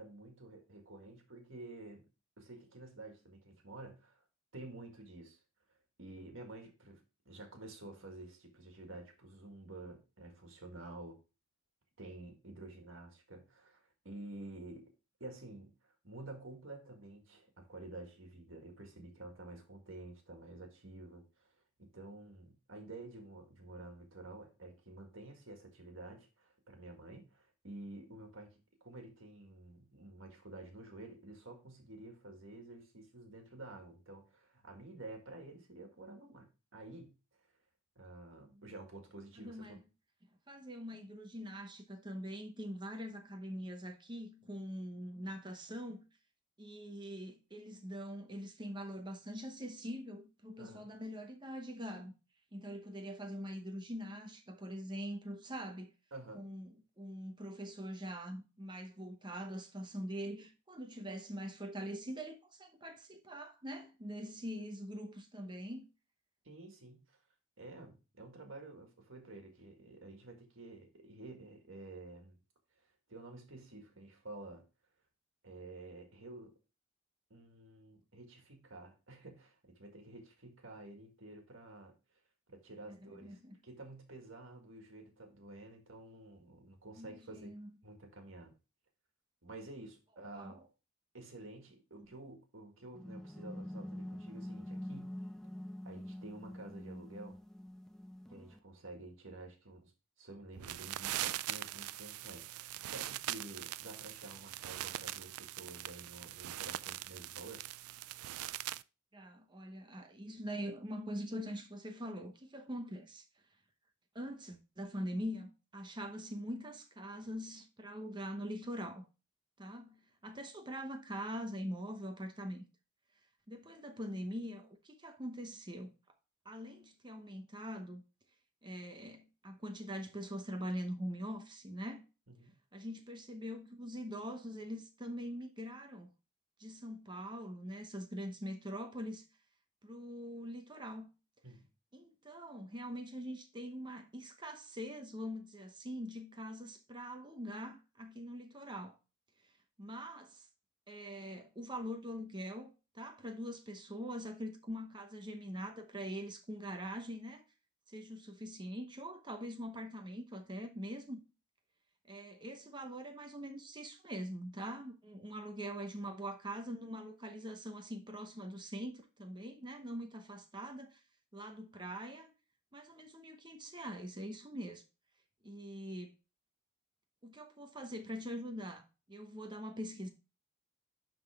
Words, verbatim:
é muito re- recorrente porque eu sei que aqui na cidade também que a gente mora tem muito disso. E minha mãe já começou a fazer esse tipo de atividade, tipo zumba, é, funcional, tem hidroginástica. E, e assim, muda completamente a qualidade de vida. Eu percebi que ela tá mais contente, tá mais ativa. Então, a ideia de, mo- de morar no litoral é que mantenha-se essa atividade para minha mãe. E o meu pai, como ele tem uma dificuldade no joelho, ele só conseguiria fazer exercícios dentro da água. Então, a minha ideia para ele seria morar no mar. Aí, ah, já é um ponto positivo que você Não é? falou. Fazer uma hidroginástica também, tem várias academias aqui com natação e eles dão, eles têm valor bastante acessível para o pessoal Ah, da melhor idade, Gabi. Então ele poderia fazer uma hidroginástica, por exemplo, sabe? aham. Com um professor já mais voltado à situação dele. Quando tivesse mais fortalecido, ele consegue participar, né? Desses grupos também. Sim, sim. É, é um trabalho, eu falei pra ele que a gente vai ter que re- é, é, ter um nome específico, a gente fala é, re- hum, retificar. A gente vai ter que retificar ele inteiro pra para tirar as dores, porque tá muito pesado e o joelho tá doendo, então não consegue fazer Imagino. muita caminhada. Mas é isso, ah, excelente. O que eu, o que eu, né, eu precisava, eu precisava saber contigo é o seguinte, aqui a gente tem uma casa de aluguel que a gente consegue aí tirar, acho que uns, se eu me lembro bem, uns setecentos, uns quinhentos reais. Será que dá pra achar uma casa para duas pessoas aí no, no litoral com esse mesmo valor? Tá, olha, ah, isso daí é uma coisa importante que você falou. O que que acontece? Antes da pandemia, achava-se muitas casas para alugar no litoral, tá? Até sobrava casa, imóvel, apartamento. Depois da pandemia, o que que aconteceu? Além de ter aumentado, eh, a quantidade de pessoas trabalhando home office, né? Uhum. A gente percebeu que os idosos, eles também migraram de São Paulo, né, essas grandes metrópoles, para o litoral. Uhum. Então, realmente a gente tem uma escassez, vamos dizer assim, de casas para alugar aqui no litoral. Mas é, o valor do aluguel, tá? Para duas pessoas, acredito que uma casa geminada para eles com garagem, né? Seja o suficiente, ou talvez um apartamento até mesmo. É, esse valor é mais ou menos isso mesmo, tá? Um, um aluguel é de uma boa casa, numa localização assim próxima do centro também, né? Não muito afastada, lá do praia, mais ou menos uns mil e quinhentos reais, é isso mesmo. E o que eu vou fazer para te ajudar? Eu vou dar uma pesquisa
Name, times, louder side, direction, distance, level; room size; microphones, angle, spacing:
voice 1, 0.0-2.1 2.4-4.2 4.5-5.4 6.0-7.0 7.3-11.2 12.0-14.9 15.2-21.5 21.8-37.1 38.0-39.8 50.6-50.9 56.1-56.4 66.4-67.2 67.6-72.4 73.1-74.6 75.4-76.5 77.3-81.9 82.5-87.5 87.8-88.5 89.4-90.6 91.1-95.1 95.9-97.4 98.3-99.9 100.2-107.7 132.3-132.6 141.4-141.7, right 2 dB, 60° right, 1.9 m, -50 dB
voice 2, 39.4-39.8 40.5-46.0 46.6-52.1 52.5-55.9 56.3-65.9 82.9-83.6 87.0-87.8 90.4-90.6 92.0-92.1 109.1-113.2 114.1-119.0 119.6-122.6 123.5-125.9 126.4-128.0 128.6-132.0 132.7-136.1 136.6-139.2 139.8-141.1 141.9-149.0 149.8-150.5 150.9-157.4 157.9-161.2 162.1-171.0 171.3-172.3 172.7-174.8 175.4-176.1 177.2-180.1, equal, 20° right, 0.8 m, -43 dB
sound 1, 92.9-98.6, left 1 dB, ahead, 0.5 m, -46 dB
sound 2, 100.6-108.8, right 14 dB, 85° right, 0.3 m, -42 dB
11.0 x 3.8 x 3.5 m
head